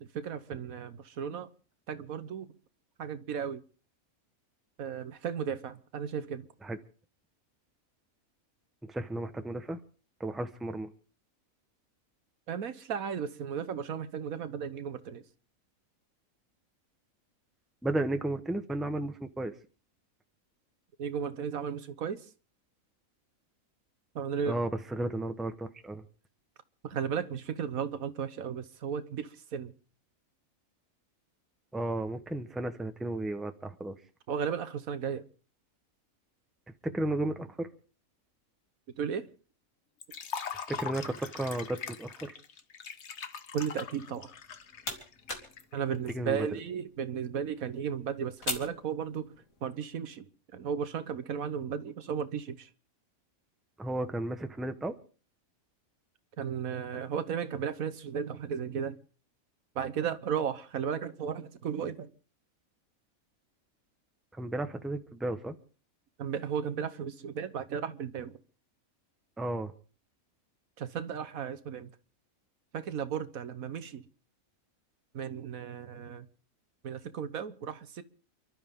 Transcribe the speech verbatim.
الفكرة في إن برشلونة محتاج برضو حاجة كبيرة قوي. آه، محتاج مدافع، أنا شايف كده. حاجة. انت شايف ان هو محتاج مدافع؟ طب وحارس المرمى؟ آه، ماشي، لا عادي، بس المدافع برشلونة محتاج مدافع بدل نيجو مارتينيز. بدأ نيكو مارتينيز مع انه عمل موسم كويس. نيجو مارتينيز عمل موسم كويس. طبعا ريو- اه بس غلط النهارده غلطة وحشة أوي. خلي بالك، مش فكرة غلطة غلطة وحشة قوي، بس هو كبير في السن. اه ممكن سنة سنتين ويودع خلاص. هو غالبا آخر السنة الجاية. تفتكر انه جه متأخر؟ بتقول إيه؟ تفتكر انها كانت صفقة جت متأخر؟ بكل تأكيد طبعا. أنا تيجي من بالنسبة بدري. لي بالنسبة لي كان يجي من بدري، بس خلي بالك هو برضو ما رضيش يمشي. يعني هو برشلونة كان بيتكلم عنه من بدري، بس هو ما رضيش يمشي. هو كان ماسك في النادي بتاعه. كان آه، هو تقريبا كان بيلعب في نادي السودان أو حاجة زي كده. بعد كده راح، خلي بالك انت، هو راح اتلتيكو بالباقي. كان بيلعب في اتلتيك بالباو صح؟ كان بي... هو كان بيلعب في السودان، بعد كده راح بالباو. اه. مش هتصدق راح اسمه ده امتى. فاكر لابورتا لما مشي من آه، من اتلتيكو بالباو وراح السيتي.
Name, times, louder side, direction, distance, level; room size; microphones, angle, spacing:
voice 1, 0.0-1.5 1.9-2.5 3.0-3.6 4.8-6.5 12.5-15.2 21.0-22.3 24.1-24.6 26.8-29.7 34.3-35.3 39.0-39.3 43.5-44.3 45.7-49.3 49.6-52.7 56.4-59.0 59.7-62.1 66.2-68.4 70.8-72.0 72.7-74.1 75.1-76.3 76.8-78.0, right 7 dB, 75° right, 1.4 m, -35 dB
voice 2, 8.8-9.8 10.2-10.9 17.8-19.5 24.5-26.0 31.7-34.0 36.8-37.7 40.5-42.4 46.1-46.5 53.8-54.9 64.3-65.5 69.4-69.7, right 1 dB, ahead, 0.9 m, -33 dB
Liquid, 40.0-46.1, left 7 dB, 55° left, 1.2 m, -41 dB
sound 1, 44.3-49.6, left 2 dB, 70° left, 3.2 m, -43 dB
29.0 x 12.0 x 3.7 m
omnidirectional pair, 1.5 m